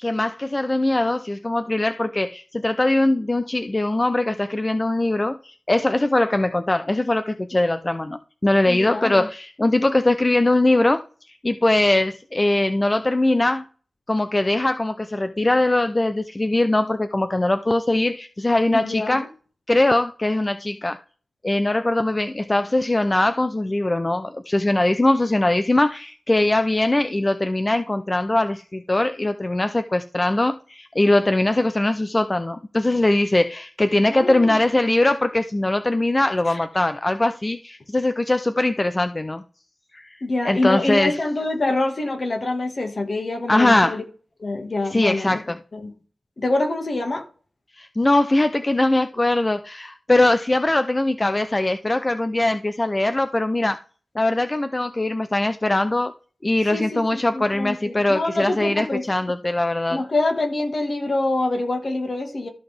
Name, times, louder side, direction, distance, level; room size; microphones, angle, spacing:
voice 1, 0.0-11.0 11.4-13.7 14.1-19.3 19.7-21.0 21.4-39.4 39.9-41.2 43.5-44.0 44.9-45.6 47.8-53.8 54.2-56.1 56.4-60.0, left 2 dB, 30° left, 0.5 m, -21 dB
voice 2, 8.6-9.1 18.7-19.3 34.1-34.6 36.5-36.6 40.2-44.0 44.4-45.4 45.7-45.9 46.4-47.2 56.7-59.1 59.9-62.5, left 2 dB, 50° left, 1.7 m, -25 dB
13.5 x 5.8 x 3.4 m
cardioid pair, 60°, 0 cm